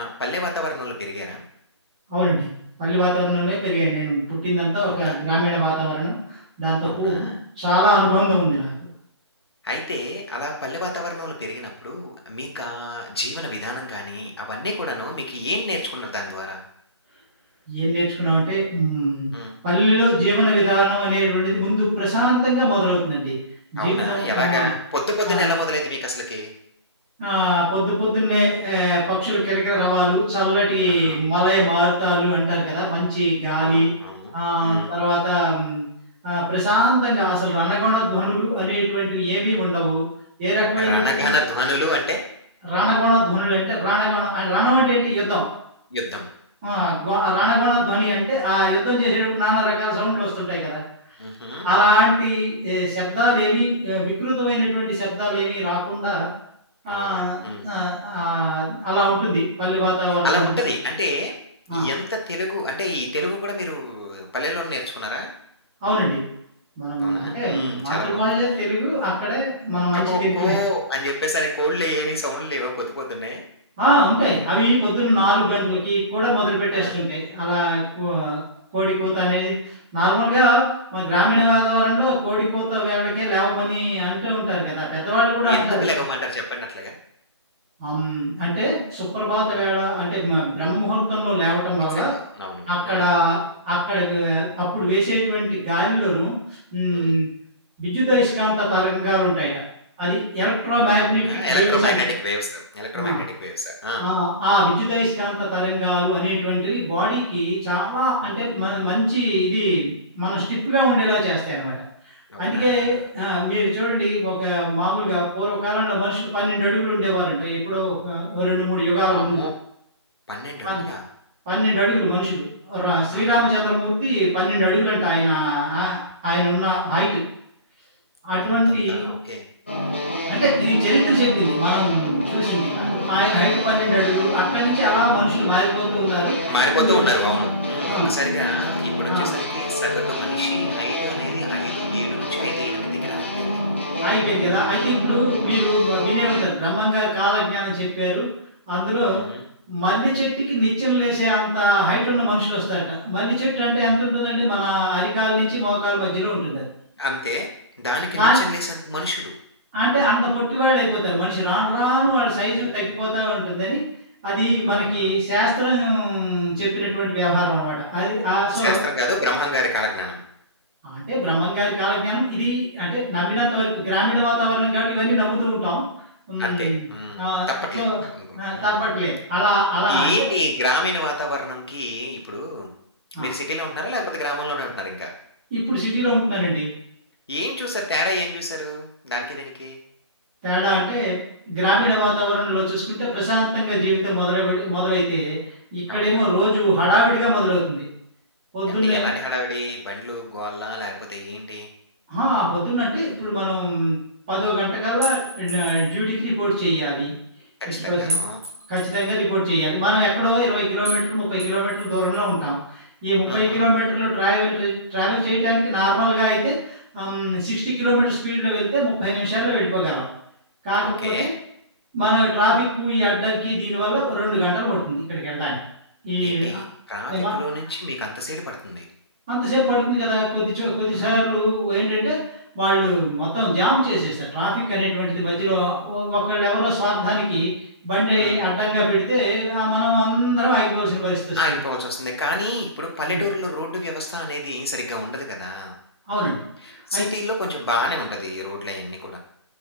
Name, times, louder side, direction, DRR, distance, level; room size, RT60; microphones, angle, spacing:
voice 1, 0.0-1.4 3.3-3.6 4.8-5.2 6.8-7.4 9.6-16.6 19.3-19.5 23.8-26.5 30.9-31.2 33.6-34.9 40.8-42.2 45.9-46.3 51.2-51.9 56.9-57.7 60.1-61.4 61.7-65.3 67.0-68.3 69.7-73.4 75.3-75.7 76.7-77.0 81.3-81.5 85.4-87.0 89.5-89.6 91.9-92.0 92.4-93.2 96.9-97.1 101.0-104.1 108.2-109.0 112.3-113.0 119.0-119.5 120.3-121.0 123.1-123.5 128.4-129.4 136.5-143.6 145.4-145.6 149.1-149.4 157.0-157.5 157.8-159.4 162.5-163.1 164.7-165.1 168.5-170.2 176.4-177.9 178.1-178.8 179.9-182.7 183.2-185.1 187.3-189.8 191.8-191.9 195.9-196.3 198.7-201.7 204.4-204.5 207.6-208.4 213.3-213.7 220.8-221.3 226.2-228.8 230.9-231.2 235.2-235.6 238.2-238.4 241.4-245.8 246.6-249.2, left 1 dB, 60° left, 1 dB, 0.9 m, -27 dB
voice 2, 2.1-2.5 2.8-8.7 17.7-19.3 19.6-23.3 23.7-24.7 25.3-25.5 27.2-33.9 34.3-35.9 36.2-40.0 40.4-41.2 42.6-45.4 46.6-50.8 51.6-56.3 56.8-60.5 61.7-61.9 65.8-66.2 66.8-70.6 73.8-78.4 78.7-85.9 87.8-92.1 92.7-96.3 96.7-97.3 97.8-99.6 100.0-102.0 102.9-103.2 104.0-111.7 112.4-119.4 120.6-120.8 121.4-127.2 128.2-129.1 130.3-136.5 136.8-137.1 137.9-138.1 139.1-139.3 144.0-148.3 148.7-149.2 149.7-156.6 158.1-158.4 159.7-163.8 164.2-168.8 170.8-175.8 176.3-176.9 177.2-177.5 177.7-178.0 178.3-180.3 183.1-183.3 185.5-186.7 190.4-191.2 191.5-195.4 195.7-197.8 198.5-199.0 202.1-204.0 204.3-207.1 207.7-208.2 208.7-220.0 220.6-221.3 221.9-225.5 226.0-226.6 227.1-227.3 229.3-232.2 232.5-237.5 237.8-241.4 243.1-243.2 246.1-246.4 246.9-247.0, equal, 15° right, -13 dB, 1.3 m, -21 dB
sound 1, 129.7-146.4, left 1 dB, 25° left, 0.4 m, -26 dB
sound 2, 205.0-206.0 208.1-209.1 210.8-211.1 211.4-212.3, equal, 30° right, 1.4 m, -30 dB
4.8 x 2.9 x 2.5 m, 0.71 s
figure-of-eight pair, 160°, 15 cm